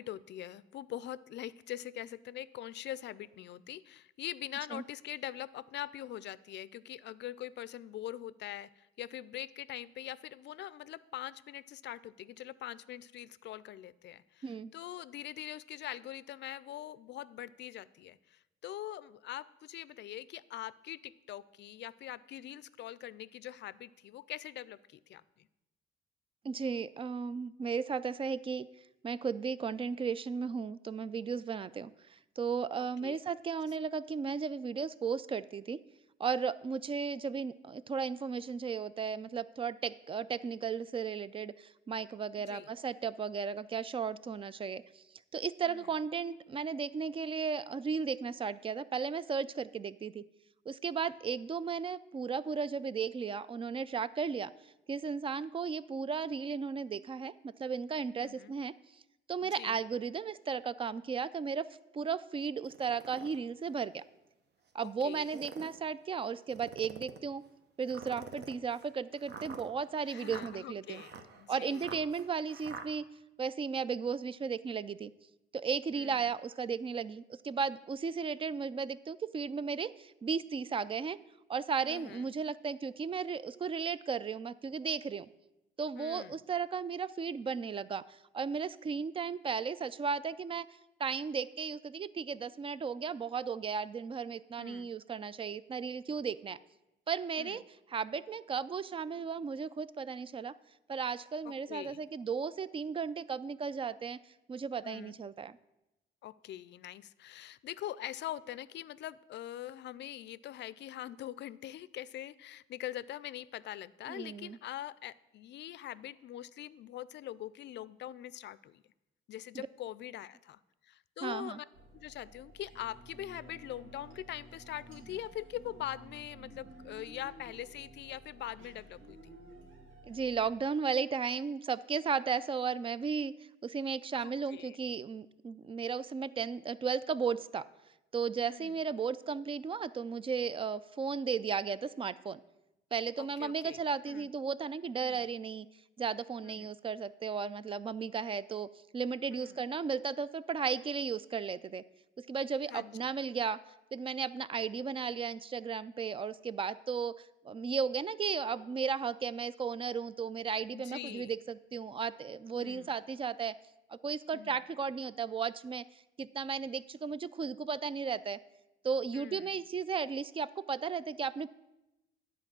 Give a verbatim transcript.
होती है, वो बहुत लाइक जैसे कह सकते हैं ना, एक कॉन्शियस हैबिट नहीं होती। ये बिना जी। नोटिस के डेवलप अपने आप ही हो जाती है, क्योंकि अगर कोई पर्सन बोर होता है या फिर ब्रेक के टाइम पे, या फिर वो ना मतलब पाँच मिनट से स्टार्ट होती है कि चलो पाँच मिनट रील स्क्रॉल कर लेते हैं। हुँ। तो धीरे-धीरे उसकी जो एल्गोरिथम है वो बहुत बढ़ती जाती है। तो आप मुझे ये बताइए कि आपकी टिकटॉक की या फिर आपकी रील स्क्रॉल करने की जो हैबिट थी वो कैसे डेवलप की थी आपने? जी, अ, मेरे साथ ऐसा है कि मैं खुद भी कंटेंट क्रिएशन में हूँ, तो मैं वीडियोज़ बनाती हूँ। तो अ, ओके। मेरे साथ क्या होने लगा कि मैं जब भी वीडियोज़ पोस्ट करती थी और मुझे जब भी अ, थोड़ा इन्फॉर्मेशन चाहिए होता है, मतलब थोड़ा टेक अ, टेक्निकल से रिलेटेड, माइक वगैरह जी। का, सेटअप वगैरह का, क्या शॉट्स होना चाहिए। तो इस तरह का हुँ। कंटेंट मैंने देखने के लिए अ, रील देखना स्टार्ट किया था। पहले मैं सर्च करके देखती थी। उसके बाद एक दो मैंने पूरा-पूरा जब भी देख लिया, उन्होंने ट्रैक कर लिया कि इस इंसान को ये पूरा रील इन्होंने देखा है, मतलब इनका हुँ, इंटरेस्ट हुँ। इसमें है। तो मेरा जी। एल्गोरिदम इस तरह का काम किया कि मेरा फ पूरा फीड उस तरह का ही रील से भर गया। अब वो ओके। मैंने देखना स्टार्ट किया और उसके बाद एक देखती हूँ, फिर दूसरा, फिर तीसरा, फिर करते-करते बहुत सारी वीडियोज़ मैं देख लेती ओके। हूँ। और जी। एंटरटेनमेंट वाली चीज़ भी वैसे ही, मैं बिग बॉस बीच में देखने लगी थी। तो एक रील आया, हुँ। उसका देखने लगी। उसके बाद उसी से रिलेटेड म मैं देखती हूँ कि फीड में मेरे बीस तीस आ गए हैं और सारे हुँ, हुँ। मुझे लगता है क्योंकि मैं रि उसको रिलेट कर रही हूँ, मैं क्योंकि देख रही हूँ। तो वो हुँ। उस तरह का मेरा फीड बनने लगा। और मेरा स्क्रीन टाइम, पहले सच बात है कि मैं टाइम देख के यूज़ करती कि ठीक है, दस मिनट हो गया, बहुत हो गया यार, दिन भर में इतना नहीं हुँ। यूज़ करना चाहिए, इतना रील क्यों देखना है। पर मेरे हुँ। हैबिट में कब वो शामिल हुआ मुझे खुद पता नहीं चला। पर आजकल मेरे ओके। साथ ऐसा है कि दो से तीन घंटे कब निकल जाते हैं, मुझे पता ही नहीं हुँ। चलता है। Okay, nice. देखो ऐसा होता है ना कि मतलब अ, हमें ये तो है कि हाँ दो घंटे कैसे निकल जाता है हमें नहीं पता लगता, लेकिन हुँ। अ, ए ये हैबिट मोस्टली बहुत से लोगों की लॉकडाउन में स्टार्ट हुई है, जैसे जब कोविड आया था। हाँ, तो हाँ। मैं पूछना चाहती हूँ कि आपकी भी हैबिट लॉकडाउन के टाइम पे स्टार्ट हुई थी, या फिर कि वो बाद में मतलब अ, या पहले से ही थी या फिर बाद में डेवलप हुई थी? जी, लॉकडाउन वाले टाइम सबके साथ ऐसा हुआ और मैं भी उसी में एक शामिल हूँ, ओके। क्योंकि उम, मेरा उस समय टेंथ अ, ट्वेल्थ का बोर्ड्स था। तो जैसे ही हुँ। मेरा बोर्ड्स कंप्लीट हुआ तो मुझे अ, फ़ोन दे दिया गया था, स्मार्टफ़ोन। पहले तो मैं ओके, मम्मी का ओके। चलाती थी, हुँ, तो वो था ना कि डर, हुँ, अरे नहीं, ज़्यादा फ़ोन नहीं हुँ, यूज़ कर सकते और मतलब मम्मी का है तो लिमिटेड यूज़ हुँ। करना, मिलता था फिर पढ़ाई के लिए यूज़ कर लेते थे। उसके बाद जब ये हाँ अपना जी। मिल गया, फिर मैंने अपना आईडी बना लिया इंस्टाग्राम पे और उसके बाद तो अम, ये हो गया ना कि अब मेरा हक है, मैं इसका ओनर हूँ, तो मेरे आईडी पे मैं जी। कुछ भी देख सकती हूँ। आते वो रील्स हुँ, आते ही जाता है और कोई इसका ट्रैक हुँ, रिकॉर्ड नहीं होता है, वॉच में कितना मैंने देख चुका हूँ, मुझे खुद को पता नहीं रहता है। तो यूट्यूब में हुँ, ये चीज़ है एटलीस्ट कि आपको पता रहता है कि आपने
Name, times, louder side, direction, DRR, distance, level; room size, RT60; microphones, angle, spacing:
voice 1, 0.0-25.5 33.0-33.2 42.4-42.7 45.6-45.9 58.2-58.5 59.4-59.8 65.0-65.3 70.0-71.9 75.9-76.2 81.8-82.3 86.0-86.4 94.6-94.9 97.4-97.6 101.4-102.0 104.8-105.2 106.2-118.8 119.3-121.7 121.9-129.2 134.1-134.8 138.5-138.8 143.2-143.8 144.1-144.3 145.0-145.3 146.4-146.7 149.3-149.6 152.7-153.0 160.7-161.3 162.5-162.9 164.3-164.6 169.1-169.6, left 13 dB, 65° left, 18 dB, 0.4 m, -43 dB
voice 2, 26.4-28.7 29.0-35.8 36.2-45.0 45.3-50.2 50.7-54.5 54.9-58.7 59.3-61.7 61.9-64.0 64.7-67.4 67.8-71.0 71.5-73.0 73.4-75.1 75.5-81.2 81.5-85.3 85.8-90.7 91.0-96.6 97.1-97.6 97.9-100.5 100.9-104.2 104.5-105.5 114.1-114.6 119.6-119.7 121.2-121.6 130.1-133.3 133.6-137.7 138.1-142.4 142.9-145.7 146.0-148.7 148.9-151.8 152.2-153.6 153.9-163.5 163.9-165.8 166.2-168.4 168.8-171.5, right 6 dB, 25° right, 18 dB, 0.3 m, -35 dB
sound 1, 62.6-63.4 64.0-64.1 65.1-65.8 66.5-67.2 67.9-72.9, right 5 dB, 60° right, 0.9 m, -47 dB
sound 2, 121.7-130.4, right 1 dB, 75° right, 2.0 m, -54 dB
9.7 x 4.5 x 7.4 m, 0.95 s
cardioid pair, 90°, 20 cm